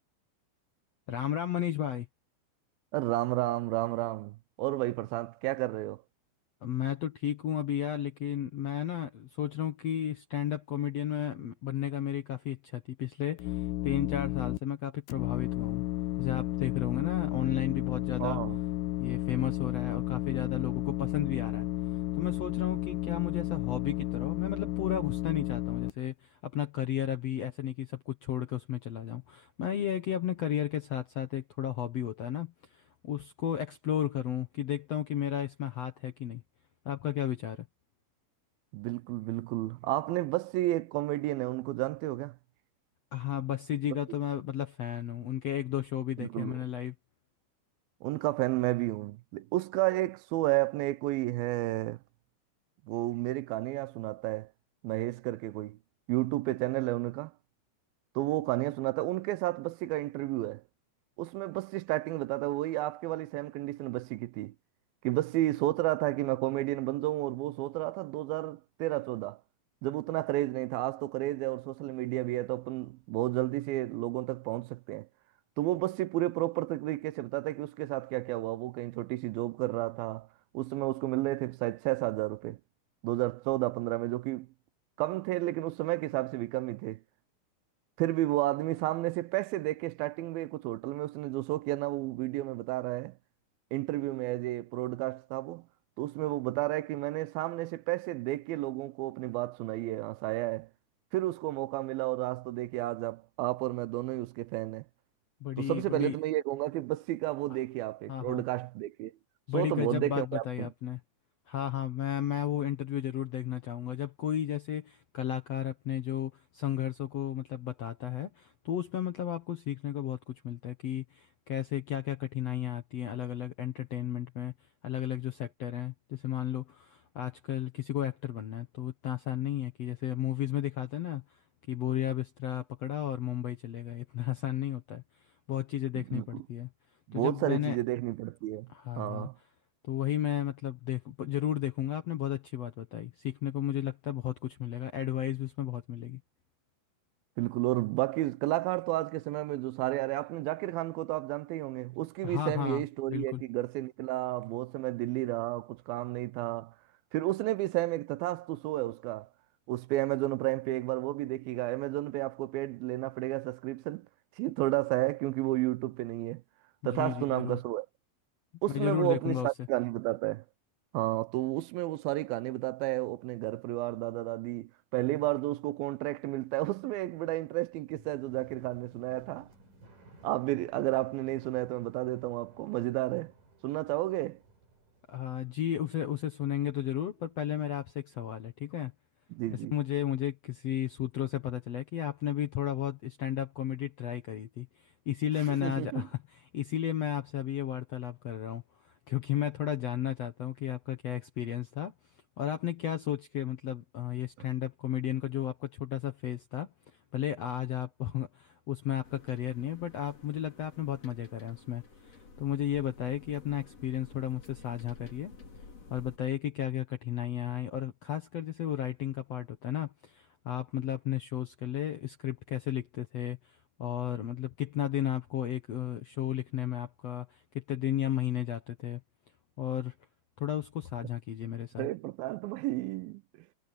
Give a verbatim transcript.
राम राम मनीष भाई। अरे राम राम राम राम। और भाई प्रशांत क्या कर रहे हो? मैं तो ठीक हूँ अभी यार, लेकिन मैं ना सोच रहा हूँ कि स्टैंड अप कॉमेडियन में बनने का मेरी काफ़ी इच्छा थी। पिछले तीन चार साल से मैं काफ़ी प्रभावित हुआ हूँ। जैसे आप देख रहे होंगे ना, ऑनलाइन भी बहुत ज़्यादा हाँ। ये फेमस हो रहा है और काफ़ी ज़्यादा लोगों को पसंद भी आ रहा है। तो मैं सोच रहा हूँ कि क्या मुझे ऐसा हॉबी की तरह, मैं मतलब पूरा घुसना नहीं चाहता हूँ जैसे अपना करियर, अभी ऐसा नहीं कि सब कुछ छोड़ के उसमें चला जाऊँ। मैं ये है कि अपने करियर के साथ साथ एक थोड़ा हॉबी होता है ना, उसको एक्सप्लोर करूं कि देखता हूं कि मेरा इसमें हाथ है कि नहीं। आपका क्या विचार है? बिल्कुल बिल्कुल। आपने बस ये एक कॉमेडियन है, उनको जानते हो क्या? हाँ, बस्सी जी का बस। तो मैं मतलब फैन हूँ, उनके एक दो शो भी देखे हैं बिल्कुल। मैंने लाइव। उनका फैन मैं भी हूँ। उसका एक शो है अपने, कोई है वो मेरी कहानियां सुनाता है, महेश करके कोई, यूट्यूब पे चैनल है उनका। तो वो कहानियां सुनाता है, उनके साथ बस्सी का इंटरव्यू है। उसमें बस्सी स्टार्टिंग बताता है, वही आपके वाली सेम कंडीशन बस्सी की थी कि बस्सी सोच रहा था कि मैं कॉमेडियन बन जाऊं, और वो सोच रहा था दो हज़ार तेरह चौदह, जब उतना क्रेज नहीं था। आज तो क्रेज है और सोशल मीडिया भी है, तो अपन बहुत जल्दी से लोगों तक पहुंच सकते हैं। तो वो बस्सी पूरे प्रॉपर तरीके से बताता है कि उसके साथ क्या क्या हुआ। वो कहीं छोटी सी जॉब कर रहा था, उस समय उसको मिल रहे थे शायद छह सात हजार रुपये, दो हजार चौदह पंद्रह में, जो कि कम थे लेकिन उस समय के हिसाब से भी कम ही थे। फिर भी वो आदमी सामने से पैसे दे के, स्टार्टिंग में कुछ होटल में उसने जो शो किया ना, वो वीडियो में बता रहा है, इंटरव्यू में एज ए प्रोडकास्ट था वो। तो उसमें वो बता रहा है कि मैंने सामने से पैसे दे के लोगों को अपनी बात सुनाई है, हंसाया है, फिर उसको मौका मिला। और आज तो देखिए, आज आप आप और मैं दोनों ही उसके फैन हैं। तो बड़ी सबसे पहले बड़ी तो मैं ये कहूंगा कि बस्सी का वो देखिए, आप एक हाँ हाँ, प्रोडकास्ट देखिए। शो बड़ी तो बहुत गजब देखे बात होंगे बताई आपने। आपने। हाँ हाँ, मैं मैं वो इंटरव्यू जरूर देखना चाहूँगा। जब कोई जैसे कलाकार अपने जो संघर्षों को मतलब बताता है, तो उसमें मतलब आपको सीखने को बहुत कुछ मिलता है कि कैसे क्या क्या कठिनाइयाँ आती हैं अलग अलग एंटरटेनमेंट में, अलग अलग जो सेक्टर हैं। जैसे मान लो आजकल किसी को एक्टर बनना है तो इतना आसान नहीं है कि जैसे मूवीज़ में दिखाते हैं ना, कि बोरिया बिस्तरा पकड़ा और मुंबई चले गए। इतना आसान नहीं होता है, बहुत चीज़ें देखनी बिल्कुल। पड़ती है। तो बहुत जब सारी मैंने चीजें देखनी पड़ती है। हाँ हाँ, हाँ। तो वही मैं मतलब देख जरूर देखूंगा। आपने बहुत अच्छी बात बताई, सीखने को मुझे लगता है बहुत कुछ मिलेगा, एडवाइस भी उसमें बहुत मिलेगी। बिल्कुल। और बाकी कलाकार तो आज के समय में जो सारे आ रहे हैं, आपने जाकिर खान को तो आप जानते ही होंगे, उसकी भी हाँ सेम हाँ, यही स्टोरी है बिल्कुल। कि घर से निकला, बहुत समय दिल्ली रहा, कुछ काम नहीं था। फिर उसने भी सेम एक तथास्तु शो है उसका, उस पे अमेजोन प्राइम पे, एक बार वो भी देखिएगा। अमेजोन पे आपको पेड लेना पड़ेगा सब्सक्रिप्शन, ये थोड़ा सा है क्योंकि वो यूट्यूब पे नहीं है। जी तथास्तु जी, नाम का जरूर। शो है। मैं उसमें जरूर वो अपनी देखूंगा उसे। सारी कहानी बताता है। हाँ, तो उसमें वो सारी कहानी बताता है, वो अपने घर परिवार, दादा दादी, पहली बार जो उसको कॉन्ट्रैक्ट मिलता है। उसमें एक बड़ा इंटरेस्टिंग किस्सा है जो जाकिर खान ने सुनाया था। आप भी अगर आपने नहीं सुना है तो मैं बता देता हूँ आपको, मजेदार है, सुनना चाहोगे? हाँ जी, उसे उसे सुनेंगे तो जरूर, पर पहले मेरा आपसे एक सवाल है, ठीक है? जी जी। जैसे मुझे मुझे किसी सूत्रों से पता चला है कि आपने भी थोड़ा बहुत स्टैंड अप कॉमेडी ट्राई करी थी। इसीलिए मैंने आज इसीलिए मैं आपसे अभी ये वार्तालाप कर रहा हूँ, क्योंकि मैं थोड़ा जानना चाहता हूँ कि आपका क्या एक्सपीरियंस था और आपने क्या सोच के मतलब अ, ये स्टैंड अप कॉमेडियन का जो आपका छोटा सा फेज था, भले आज आप उसमें आपका करियर नहीं है, बट आप, मुझे लगता है आपने बहुत मज़े करे हैं उसमें। तो मुझे ये बताइए कि अपना एक्सपीरियंस थोड़ा मुझसे साझा करिए और बताइए कि क्या क्या कठिनाइयाँ आई, और ख़ासकर जैसे वो राइटिंग का पार्ट होता है ना, आप मतलब अपने शोज़ के लिए स्क्रिप्ट कैसे लिखते थे, और मतलब कितना दिन आपको एक शो लिखने में आपका कितने दिन या महीने जाते थे, और थोड़ा उसको साझा कीजिए मेरे साथ। अरे प्रशांत भाई,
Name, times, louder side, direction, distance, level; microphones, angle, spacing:
voice 1, 1.1-2.1 6.6-15.8 16.2-18.4 19.0-21.7 22.1-36.4 36.8-37.7 43.1-46.9 105.4-106.1 108.1-108.4 109.5-111.0 111.5-124.5 124.8-131.2 131.7-135.0 135.5-136.7 137.1-137.8 138.7-139.3 139.9-146.2 152.2-152.8 153.1-153.4 166.8-167.6 168.7-169.5 185.1-188.9 189.5-198.6 199.1-201.9 202.4-206.7 207.1-215.3 215.9-229.0 229.6-229.9 230.4-231.9, left 11 dB, 65° left, 1.6 m, -33 dB
voice 2, 2.9-6.0 18.2-18.6 38.7-42.4 46.2-46.6 48.0-52.0 52.9-54.5 54.8-55.8 56.1-57.3 58.2-60.6 61.2-64.5 65.0-69.4 69.8-75.1 75.6-80.3 80.5-82.6 83.0-84.5 85.0-87.0 88.0-93.1 93.7-95.6 96.0-100.7 101.1-104.8 105.6-109.1 109.5-110.7 136.0-136.4 137.1-138.7 139.0-139.3 147.4-156.7 157.1-159.3 159.7-164.1 164.4-166.4 166.8-167.9 168.6-170.4 170.9-179.5 180.2-183.3 183.6-184.4 189.3-189.8 195.6-196.1 231.8-233.2, right 17 dB, 80° right, 2.3 m, -31 dB
sound 1, 13.4-14.6 15.1-25.9, left 18 dB, 85° left, 2.7 m, -33 dB
sound 2, 176.9-186.6 186.8-187.7, right 2 dB, 55° right, 9.2 m, -60 dB
sound 3, 209.0-216.2, left 4 dB, 40° left, 4.8 m, -53 dB
omnidirectional pair, 4.4 m